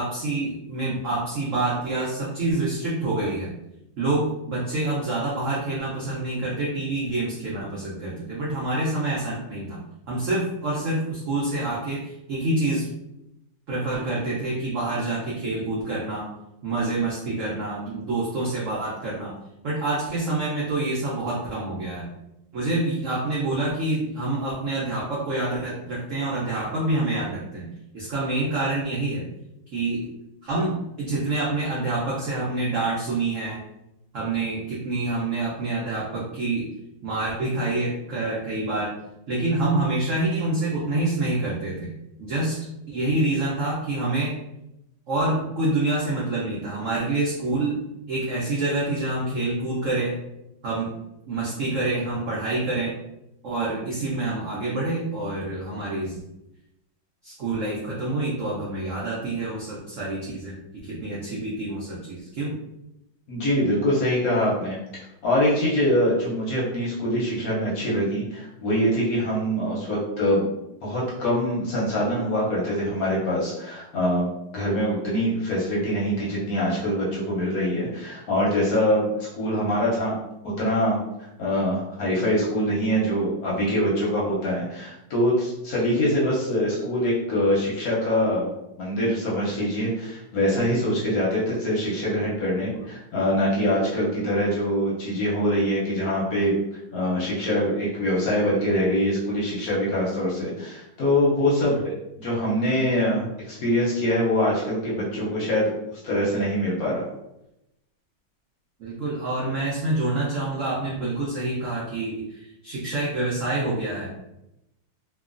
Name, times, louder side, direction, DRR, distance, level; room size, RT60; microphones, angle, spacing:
voice 1, 0.0-3.5 4.0-9.8 10.1-12.9 13.7-16.3 16.6-19.3 19.6-22.1 22.5-27.7 27.9-29.2 29.7-30.0 30.4-33.6 34.1-36.7 37.0-38.9 39.3-41.9 42.2-42.6 42.9-44.3 45.1-47.8 48.1-50.1 50.6-50.9 51.3-52.9 53.4-56.2 57.2-60.6 60.8-62.6 92.6-92.7 101.6-101.8 108.8-114.1, right 2 dB, 85° right, -6 dB, 0.6 m, -27 dB
voice 2, 63.3-64.8 65.2-70.5 70.8-80.2 80.4-88.5 88.8-96.5 96.9-105.7 106.0-107.0, equal, 65° left, -5 dB, 0.9 m, -24 dB
3.0 x 2.2 x 2.4 m, 0.87 s
omnidirectional pair, 2.1 m